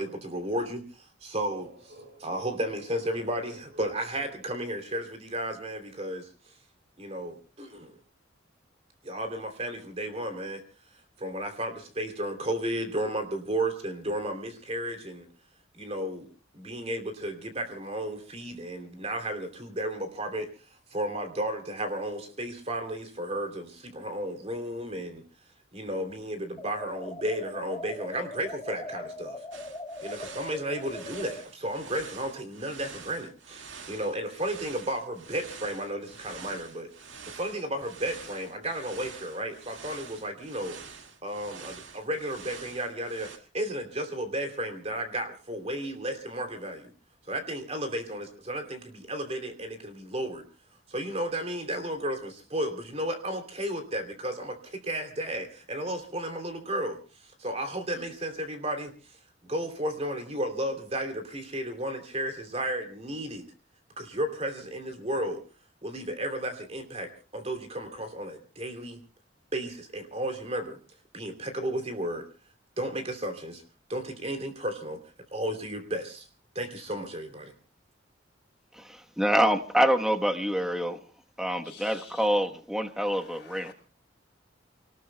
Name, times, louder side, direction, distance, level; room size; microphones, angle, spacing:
voice 1, 0.0-1.9 2.2-6.3 7.0-7.9 9.0-10.6 11.2-15.3 15.7-16.3 16.5-20.5 20.9-25.2 25.7-29.4 30.0-36.9 37.3-40.8 41.2-46.9 47.3-50.4 50.9-59.2 59.4-63.4 64.0-65.4 65.8-69.0 69.5-70.8 71.1-72.3 72.8-73.6 73.9-75.0 75.3-76.3 76.5-77.5, right 1 dB, 35° right, 2.9 m, -33 dB
sound 1, 1.5-5.2, right 1 dB, 55° right, 4.5 m, -50 dB
sound 2, 26.6-31.4, left 2 dB, 20° left, 1.9 m, -41 dB
sound 3, 29.5-43.4, right 5 dB, 85° right, 2.0 m, -47 dB
voice 2, 78.7-81.0 81.4-83.7, equal, 5° right, 1.1 m, -26 dB
voice 3, 81.6-82.3 83.1-83.7, left 8 dB, 60° left, 5.7 m, -51 dB
29.0 x 19.5 x 2.2 m
head